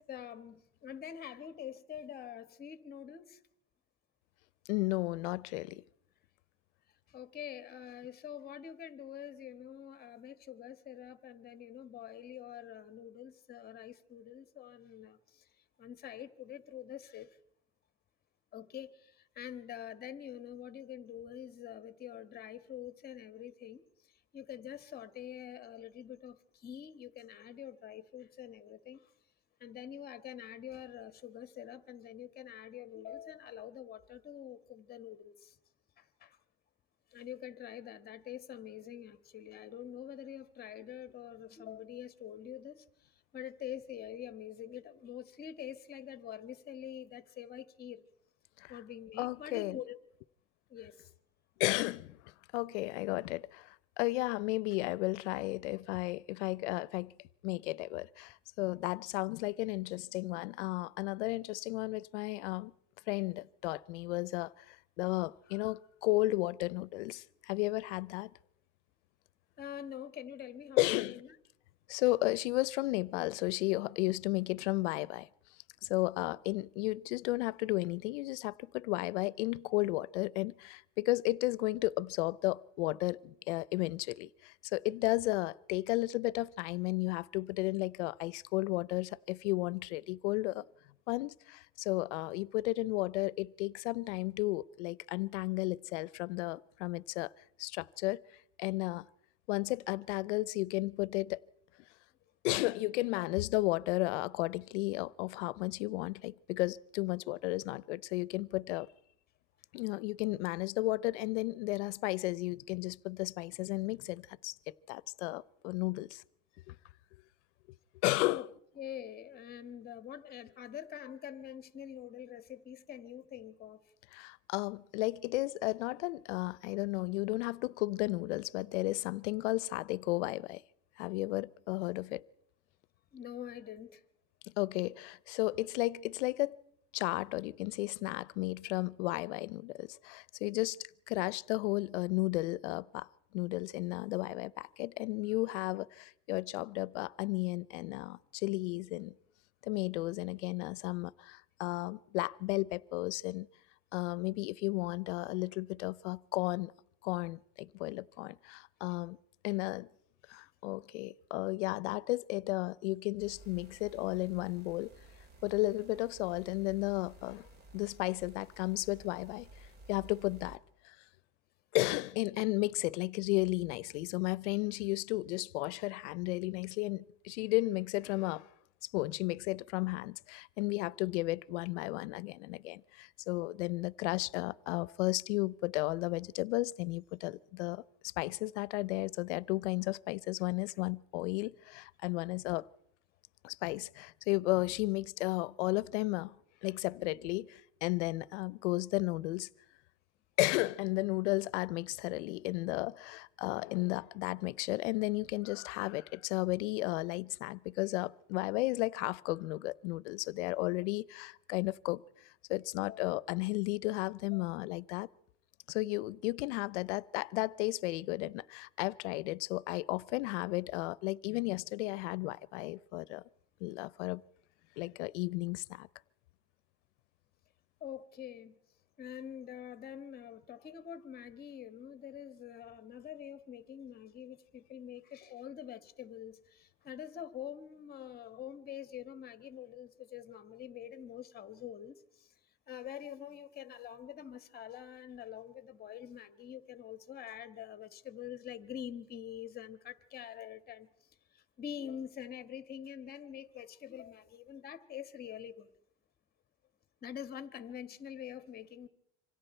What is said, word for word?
Um, and then have you tasted uh, sweet noodles? No, not really. Okay, uh, so what you can do is, you know, uh, make sugar syrup and then, you know, boil your uh, noodles, uh, rice noodles on uh, one side, put it through the sieve. Okay, and uh, then, you know, what you can do is uh, with your dry fruits and everything, you can just saute a little bit of ghee, you can add your dry fruits and everything, and then you uh, can add your uh, sugar syrup, and then you can add your noodles and allow the water to cook the noodles. And you can try that. That tastes amazing actually. I don't know whether you have tried it or somebody has told you this, but it tastes very amazing. It mostly tastes like that vermicelli, that sevai kheer, what we make, but in Okay. noodle. Yes. Okay, I got it. Uh, yeah, maybe I will try it if I if I uh, if I make it ever. So that sounds like an interesting one. Uh, another interesting one which my um, friend taught me was uh, the you know cold water noodles. Have you ever had that? Uh, no, can you tell me how to make that? So uh, she was from Nepal, so she uh, used to make it from Y Y. So uh, in you just don't have to do anything. You just have to put Y Y in cold water, and because it is going to absorb the water uh, eventually. So it does uh, take a little bit of time, and you have to put it in like uh, ice cold water so if you want really cold uh, ones. So uh, you put it in water. It takes some time to like untangle itself from the from its uh, structure, and uh, once it untangles, you can put it you can manage the water uh, accordingly of, of how much you want, like because too much water is not good, so you can put a you know you can manage the water, and then there are spices, you can just put the spices and mix it. That's it. That's the uh, noodles. Okay, and uh, what uh, other unconventional noodle recipes can you think of? Um, like it is uh, not an uh, I don't know, you don't have to cook the noodles, but there is something called sadeko vai vai. Have you ever uh, heard of it? No, I didn't. Okay, so it's like it's like a chaat, or you can say snack made from Y Y noodles. So you just crush the whole uh, noodle uh, pa- noodles in uh, the Y Y packet, and you have your chopped up uh, onion and uh, chilies and tomatoes, and again uh, some uh, black bell peppers, and uh, maybe if you want uh, a little bit of uh, corn, corn like boiled up corn, um, and uh, okay, uh, yeah, that is it. Uh, you can just mix it all in one bowl, put a little bit of salt, and then the uh, the spices that comes with Y Y. You have to put that in and mix it like really nicely. So my friend, she used to just wash her hand really nicely, and she didn't mix it from a spoon. She mixed it from hands, and we have to give it one by one again and again. So then the crushed, uh, uh, first you put all the vegetables, then you put uh, the spices that are there. So there are two kinds of spices. One is one oil, and one is a spice. So uh, she mixed uh, all of them uh, like separately, and then uh, goes the noodles, and the noodles are mixed thoroughly in the uh, in the that mixture, and then you can just have it. It's a very uh, light snack because uh, Y Y is like half cooked nougat noodles, so they are already kind of cooked, so it's not uh, unhealthy to have them uh, like that. So you you can have that that that, that tastes very good, and I've tried it, so I often have it uh, like even yesterday I had Y Y for a for a like a evening snack. Okay. And uh, then uh, talking about Maggie, you know, there is uh, another way of making Maggie which people make with all the vegetables. That is the home uh, home based, you know, Maggie noodles, which is normally made in most households. Uh, where you know you can, along with the masala and along with the boiled Maggie, you can also add uh, vegetables like green peas and cut carrot and beans and everything, and then make vegetable Maggie. Even that tastes really good. That is one conventional way of making.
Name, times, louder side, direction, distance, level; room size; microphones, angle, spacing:
voice 1, 0.1-3.4 7.1-17.4 18.5-29.1 29.6-35.6 36.0-36.4 37.1-48.0 48.7-50.0 50.7-51.1 69.6-71.3 102.2-102.3 103.2-103.3 118.3-118.4 118.8-123.9 133.1-134.0 184.8-185.0 212.8-213.1 214.3-214.5 227.8-228.6 229.0-242.3 242.7-250.9 251.3-255.7 257.0-258.9, left 10 dB, 25° left, 1.6 m, -46 dB
voice 2, 4.7-5.8 48.6-48.7 49.2-49.8 51.6-52.2 52.5-57.1 57.4-62.7 63.1-68.3 70.8-71.2 71.9-75.3 75.8-90.6 91.1-97.3 97.6-98.2 98.6-99.1 99.5-101.4 102.4-108.9 109.7-114.5 114.9-116.2 116.7-116.8 118.0-118.5 124.1-130.6 131.0-132.2 134.4-136.6 136.9-140.8 141.1-143.1 143.3-149.2 149.6-153.5 153.9-156.7 157.0-159.2 159.4-159.9 160.3-164.9 165.4-167.5 167.7-169.5 169.9-170.6 170.8-170.9 171.7-178.5 178.8-192.7 193.4-199.5 200.4-212.0 212.5-215.1 215.7-223.2 223.6-224.2 224.8-225.9, left 21 dB, 85° left, 0.7 m, -33 dB
sound 1, 163.2-170.6, right 2 dB, 30° right, 2.9 m, -56 dB
27.0 x 25.5 x 4.4 m
supercardioid pair, 145°, 35 cm